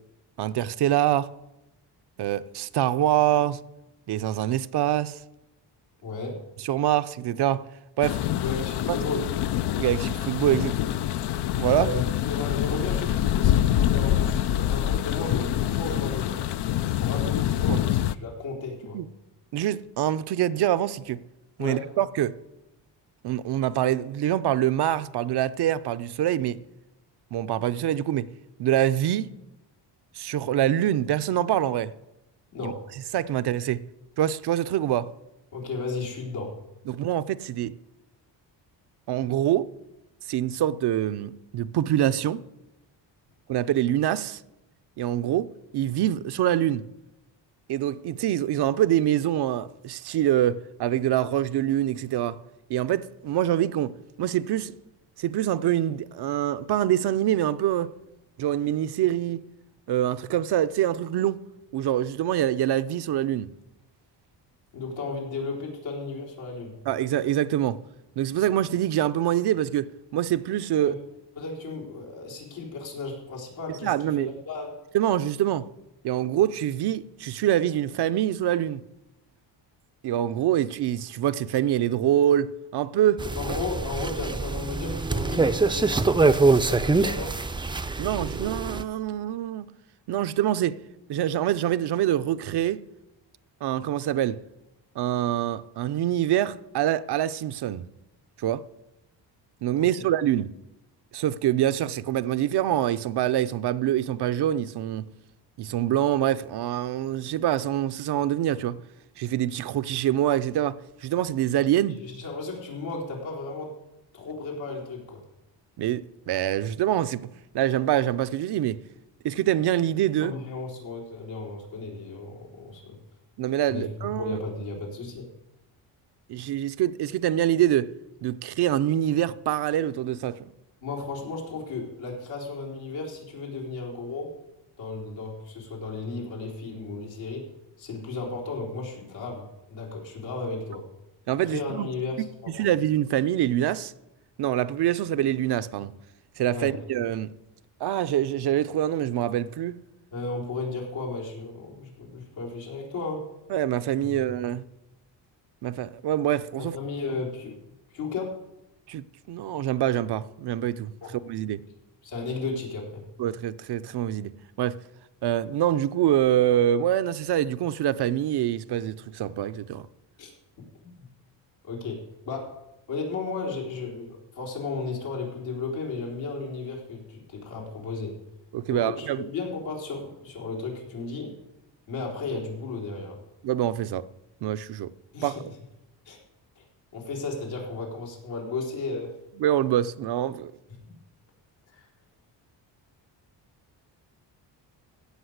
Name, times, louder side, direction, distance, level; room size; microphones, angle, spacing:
voice 1, 0.4-1.3 2.2-3.6 4.1-5.2 6.6-7.6 8.0-8.2 9.8-10.7 11.6-11.9 17.7-17.8 18.9-19.1 19.5-21.2 21.6-22.3 23.2-26.6 27.3-28.3 28.6-29.3 30.2-31.9 32.6-32.7 33.1-33.8 34.2-35.1 36.9-37.7 39.1-39.7 40.3-42.4 43.5-44.4 45.0-46.8 47.7-52.4 52.7-54.7 55.2-57.9 58.4-59.4 59.9-61.4 61.7-63.5 66.9-67.8 68.2-71.0 73.8-74.3 74.9-75.7 76.0-78.8 80.0-83.2 88.0-89.7 90.1-90.8 91.1-92.8 93.6-94.4 95.0-97.9 98.4-98.6 99.6-100.5 101.1-105.0 105.6-108.8 109.2-112.0 115.8-117.3 117.5-118.8 119.2-120.3 123.4-124.4 126.3-127.9 128.2-130.5 141.3-141.9 142.6-143.9 144.4-145.9 146.4-147.3 147.8-149.8 153.5-154.6 155.6-156.7 158.9-160.9 161.2-161.6 163.2-164.3 164.6-164.8 165.2-169.8 178.5-179.3 183.4-184.0 184.4-184.9 185.2-185.5 189.4-190.5, right 12 dB, 60° right, 0.7 m, -25 dB
voice 2, 6.0-6.4 8.4-9.3 11.7-16.4 16.9-19.0 21.6-21.9 32.5-32.8 35.5-36.6 64.7-66.8 70.8-71.0 71.4-74.7 83.2-87.4 99.7-100.0 111.9-113.8 114.1-115.2 120.2-123.0 123.7-125.3 130.8-134.3 134.8-137.5 137.8-140.8 141.4-142.2 146.5-146.8 150.1-153.3 154.0-154.3 156.6-157.6 157.9-158.4 161.0-161.1 162.0-163.1 170.2-170.3 170.6-171.1 171.6-172.6 172.9-178.1 178.7-181.3 181.9-183.2 185.1-185.6 186.1-186.2 186.6-186.7 186.9-189.1 190.7-190.9 191.7-191.9, left 3 dB, 85° left, 4.3 m, -34 dB
sound 1, 8.0-18.2, left 12 dB, 65° left, 0.6 m, -25 dB
sound 2, 83.2-88.8, right 3 dB, 10° right, 0.5 m, -24 dB
16.5 x 5.6 x 8.0 m
cardioid pair, 105°, 44 cm